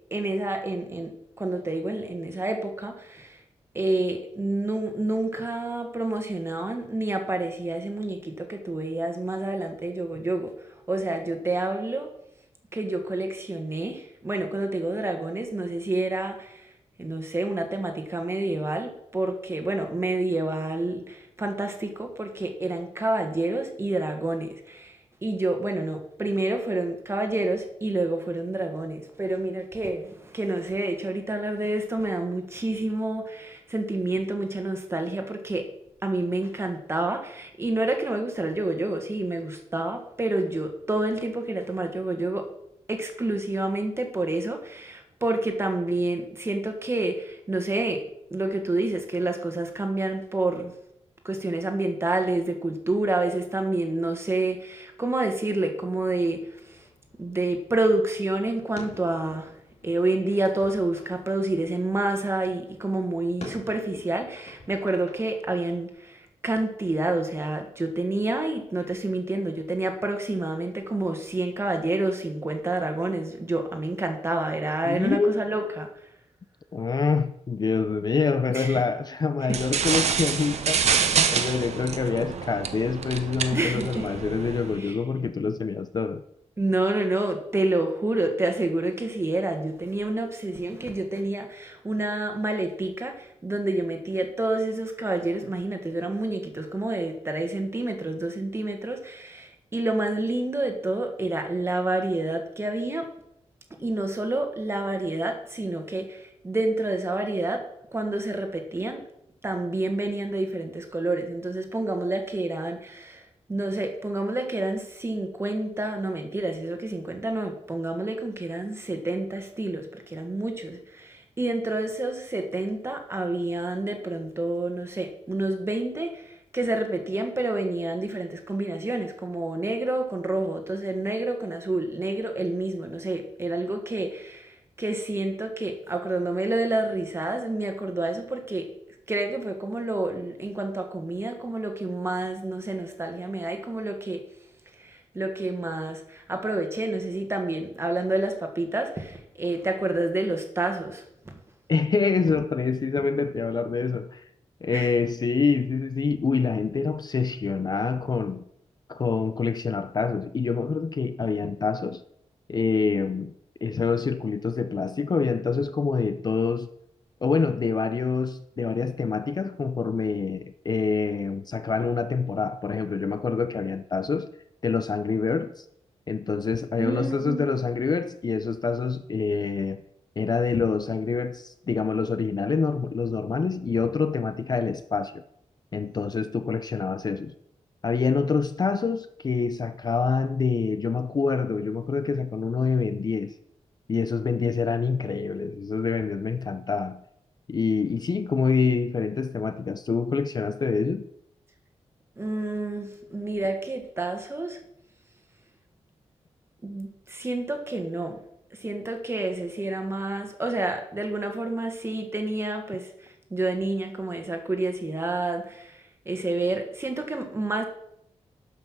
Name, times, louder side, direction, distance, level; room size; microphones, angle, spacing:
voice 1, 0.1-3.4 3.7-12.1 12.7-16.7 17.0-35.7 36.0-42.5 42.9-48.0 48.3-50.7 51.2-56.9 57.2-59.6 59.8-75.9 78.5-78.8 79.5-79.6 83.5-84.1 84.8-85.0 86.6-103.1 103.8-107.6 107.9-109.0 109.4-138.7 139.1-144.2 144.7-151.0 154.7-154.9 176.8-177.5 202.2-204.6 206.6-208.2 208.5-217.6, right 2 dB, 20° right, 1.4 m, -28 dB
sound 1, 56.2-65.9, left 2 dB, 65° left, 2.3 m, -48 dB
voice 2, 74.9-75.4 76.7-86.2 151.7-154.2 154.6-158.5 158.9-162.0 162.5-163.3 163.6-166.7 167.2-174.3 174.6-175.7 176.1-179.8 180.2-185.2 185.7-187.3 187.8-193.3 193.9-197.0 197.5-201.1, left 5 dB, 35° left, 0.4 m, -26 dB
sound 2, 79.5-84.8, right 6 dB, 70° right, 0.8 m, -26 dB
11.5 x 5.5 x 6.0 m
wide cardioid pair, 150°, 12 cm